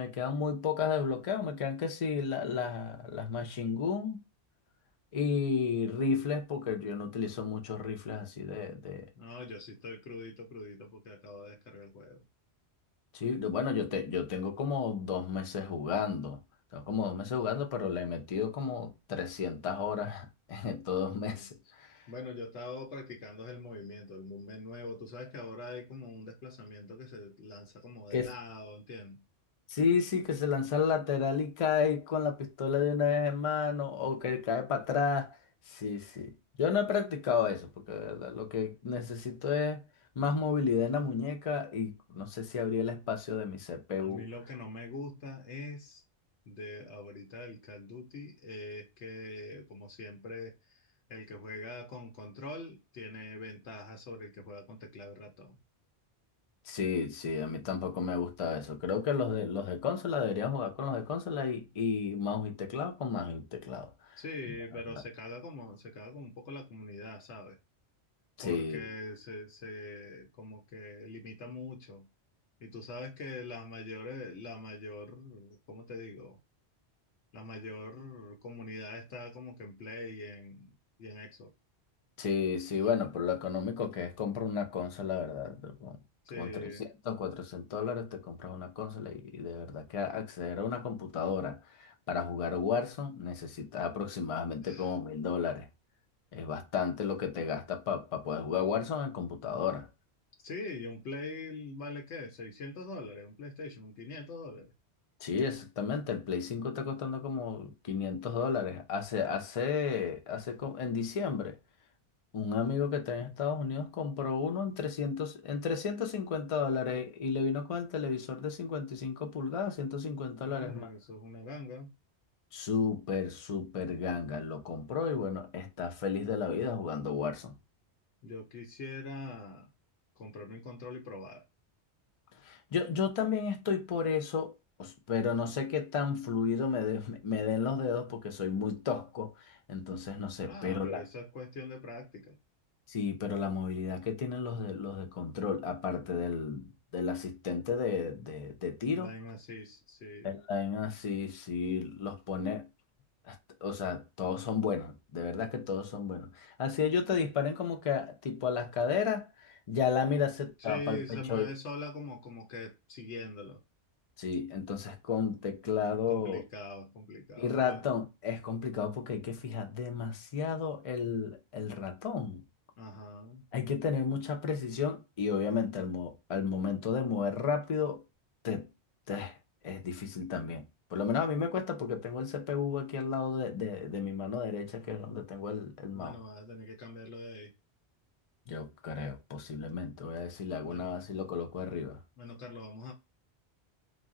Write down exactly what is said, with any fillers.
Me quedan muy pocas desbloqueadas. Me quedan que sí la- la- las Machine Gun y rifles, porque yo no utilizo muchos rifles así de, de... No, yo sí estoy crudito, crudito porque acabo de descargar el juego. Sí, de- bueno, yo, te, yo tengo como dos meses jugando. Tengo como dos meses jugando, pero le he metido como trescientas horas en estos dos meses. Bueno, yo he estado practicando el movimiento, el movement nuevo. Tú sabes que ahora hay como un desplazamiento que se lanza como de Que, lado, ¿entiendes? sí, sí, que se lanza al lateral y cae con la pistola de una vez en mano, o que cae para atrás. Sí, sí. Yo no he practicado eso, porque de verdad lo que necesito es más movilidad en la muñeca y no sé si abrí el espacio de mi A mí C P U. lo que no me gusta es de ahorita el Call of Duty es que como siempre el que juega con control tiene ventaja sobre el que juega con teclado y ratón. Sí, sí, a mí tampoco me gusta eso. Creo que los de, los de consola deberían jugar con los de consola y, y mouse y teclado con mouse y teclado. Sí, La pero verdad. se caga como, se caga como un poco la comunidad, ¿sabes? Sí, Porque se, se como que limita mucho. Y tú sabes que la mayor, la mayor, ¿cómo te digo? La mayor comunidad está como que en Play y en, y en Xbox. sí, sí, bueno, por lo económico que es comprar una consola, la verdad. Pero Con, Sí, con trescientos cuatrocientos dólares te compras una consola y, y de verdad que acceder a una computadora para jugar Warzone necesitas aproximadamente como mil dólares. Es bastante lo que te gastas para poder jugar Warzone en computadora. sí, y un Play vale ¿qué? Seiscientos dólares, un PlayStation, un quinientos dólares. Sí, exactamente. El Play cinco está costando como quinientos dólares. Hace, hace, hace co- en diciembre, un amigo que está en Estados Unidos compró uno en trescientos en trescientos cincuenta dólares y le vino con el televisor de cincuenta y cinco pulgadas, ciento cincuenta dólares más. Mm, eso es una ganga. Súper, súper ganga. Lo compró y bueno, está feliz de la vida jugando Warzone. Yo quisiera comprarme un control y probar. Yo, yo también estoy por eso, os- pero no sé qué tan fluido me, de- me me den los dedos porque soy muy tosco. Entonces no sé, Ah, pero pero la, eso es cuestión de práctica. sí, pero la movilidad que tienen los de, los de control, aparte del, del asistente de, de, de tiro, Line Assist, sí. están así, sí los pone, hasta- o sea, todos son buenos, de verdad que todos son buenos. Así ellos te disparen como que a- tipo a las caderas, ya la mira se tapa el Sí, se pecho. mueve sola como, como que siguiéndolo. Sí, entonces con Es teclado complicado, es y complicado. Bueno, ratón es complicado porque hay que fijar demasiado el, el ratón. ajá. Hay que tener mucha precisión y obviamente al, mo- al momento de mover rápido te, te- es difícil también. Por lo menos a mí me cuesta porque tengo el C P U aquí al lado de, de- de mi mano derecha, que es donde tengo el, el Bueno, mouse. vas a tener que cambiarlo de ahí. Yo creo, posiblemente. Voy a ver si le hago una Bueno, base y lo coloco arriba. bueno, Carlos, vamos a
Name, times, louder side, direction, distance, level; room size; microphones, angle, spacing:
voice 1, 0.0-4.2 5.1-9.1 13.1-16.4 16.7-22.0 28.1-28.3 29.7-35.4 35.7-39.8 40.2-44.2 56.7-64.2 68.4-68.8 82.2-86.0 86.4-95.7 96.3-99.9 105.2-111.6 112.3-120.9 122.5-127.5 132.4-134.5 134.8-141.0 142.9-149.1 150.2-152.7 153.3-153.4 153.6-161.5 164.2-166.4 167.4-172.4 173.5-178.0 178.4-178.7 179.1-179.4 179.6-180.6 180.9-186.2 188.5-192.0, left 6 dB, 45° left, 0.5 m, -33 dB
voice 2, 9.1-12.3 21.1-21.5 22.1-29.2 44.0-46.0 46.5-55.6 64.2-67.6 68.4-72.1 72.6-76.4 77.3-80.7 81.0-81.5 86.2-86.9 94.6-94.9 100.4-104.7 120.4-121.9 128.2-129.7 130.2-131.4 140.4-142.4 148.9-150.3 160.6-163.6 166.1-167.8 172.8-173.5 185.9-187.5 190.6-191.1 192.2-192.9, left 2 dB, 80° left, 0.9 m, -43 dB
2.4 x 2.0 x 3.6 m
omnidirectional pair, 1.1 m